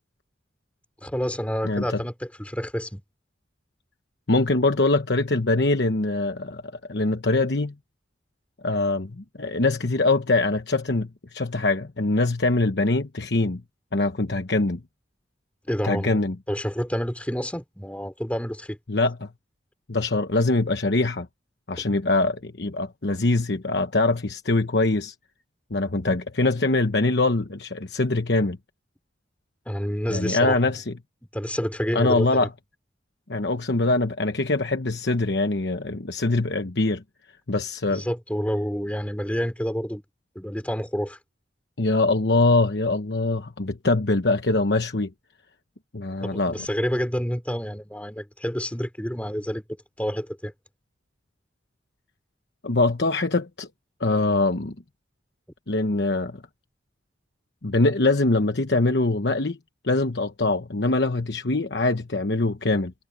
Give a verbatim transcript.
خلاص انا يعني كده انت اعتمدتك في الفراخ رسمي. ممكن برضو اقول لك طريقه البانيه، لان لان الطريقه دي آه ناس كتير قوي بتاع. انا اكتشفت ان اكتشفت حاجه، ان الناس بتعمل البانيه تخين. انا كنت هتجنن. ايه ده؟ كنت هو هتجنن. انت مش المفروض تعمله تخين اصلا؟ هو على طول بعمله تخين. لا، ده شر... لازم يبقى شريحه عشان يبقى يبقى لذيذ، يبقى تعرف يستوي كويس. ده انا كنت هج... في ناس بتعمل البانيه اللي هو الش- الصدر كامل. انا من الناس دي يعني انا الصراحه. نفسي، انت لسه بتفاجئني انا والله دلوقتي لا، عليك. يعني اقسم بالله انا ب... انا كده كده بحب الصدر، يعني الصدر يبقى كبير. بس بالظبط، ولو يعني مليان كده برضو بيبقى ليه طعم خرافي. يا الله يا الله، بتتبل بقى كده ومشوي. آه طب لا لا. بس غريبه جدا ان انت يعني مع انك بتحب الصدر الكبير مع ذلك بتقطعه حتتين. بقطعه حتت. آم، لان بن... لازم لما تيجي تعمله مقلي لازم تقطعه، انما لو هتشويه عادي تعمله كامل.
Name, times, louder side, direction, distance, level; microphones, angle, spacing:
voice 1, 1.0-3.0 15.7-18.8 29.7-30.7 31.3-32.5 37.9-40.0 40.3-41.2 46.2-49.6 50.0-50.5, equal, 10° left, 2.8 m, -28 dB
voice 2, 1.6-2.0 4.3-6.6 6.9-7.7 8.6-13.6 13.9-14.8 15.8-16.4 18.9-19.3 19.9-21.3 21.7-25.1 25.7-28.6 30.1-30.9 31.9-32.5 33.3-37.0 37.5-38.0 41.8-45.1 45.9-46.6 52.6-53.7 54.0-54.7 55.7-56.4 57.6-59.6 59.8-62.9, left 2 dB, 65° left, 1.1 m, -23 dB
head